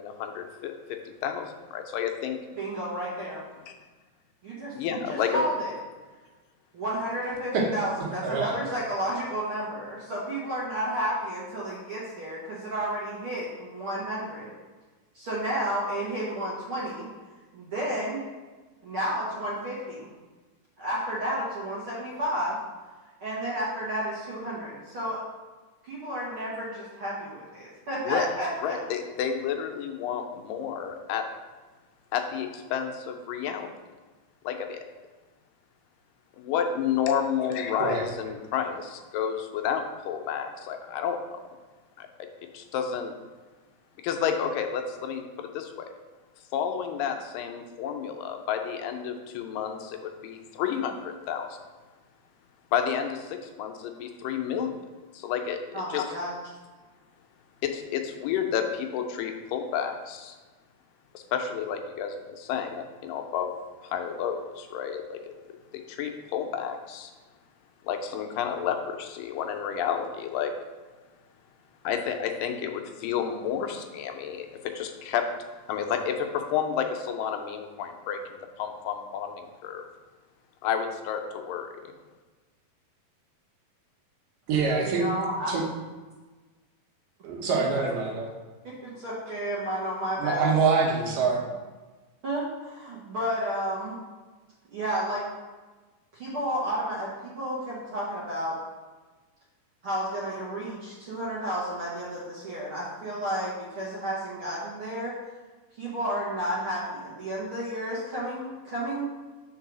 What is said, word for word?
at one hundred fifty thousand, right? So I think bingo right there. You just yeah, you just like called it. one hundred fifty thousand. That's another psychological number. So people are not happy until it gets there because it already hit one hundred. So now it hit one twenty. Then now it's one fifty. After that it's one seventy-five, and then after that it's two hundred. So people are never just happy with it. right, right. They they literally want more at at the expense of reality. Like I mean, what normal rise in price goes without pullbacks? Like I don't know. I, it just doesn't, because like okay, let's let me put it this way. Following that same formula, by the end of two months, it would be three hundred thousand. By the end of six months, it'd be three million. So like it, it just, it's it's weird that people treat pullbacks, especially like you guys have been saying, you know, above higher lows, right? Like it, they treat pullbacks like some kind of leprosy, when in reality, like I think I think it would feel more scammy if it just kept. I mean, like if it performed like a Solana meme coin breaking the pump fund bonding curve, I would start to worry. Yeah, I think. To, sorry, go ahead, Amanda. It's okay, Amanda, my bad. I'm lagging, sorry. But um, yeah, like people, people kept talking about how it's going to reach two hundred thousand by the end of this year, and I feel like because it hasn't gotten there, people are not happy. The end of the year is coming, coming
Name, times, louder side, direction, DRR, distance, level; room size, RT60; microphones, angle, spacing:
voice 1, 0.0-2.4 3.7-3.8 4.8-5.5 28.1-28.3 28.6-31.3 32.1-33.7 34.4-34.9 36.4-41.4 42.0-42.1 42.5-43.1 44.0-45.9 46.5-51.6 52.7-54.7 55.1-55.6 55.9-56.1 57.6-60.4 61.1-63.5 63.8-65.3 65.7-67.1 67.8-70.5 71.8-75.3 75.7-79.9 80.6-81.9, left 8 dB, 85° left, 5 dB, 2.3 m, -31 dB
voice 2, 2.6-3.5 4.4-5.7 6.7-14.5 15.1-17.1 17.5-18.3 18.8-20.1 20.8-22.6 23.2-25.2 25.8-28.8 55.7-56.4 84.8-85.5 87.5-87.7 88.0-88.1 88.6-90.5 92.2-94.0 94.7-95.3 96.1-98.6 99.8-105.2 105.7-109.0, right 1 dB, 60° right, -7 dB, 1.4 m, -31 dB
voice 3, 84.5-85.1 85.5-85.6 87.2-88.3 90.2-91.4, right 4 dB, 75° right, -1 dB, 2.6 m, -25 dB
4.6 x 4.6 x 6.0 m, 1.3 s
omnidirectional pair, 3.9 m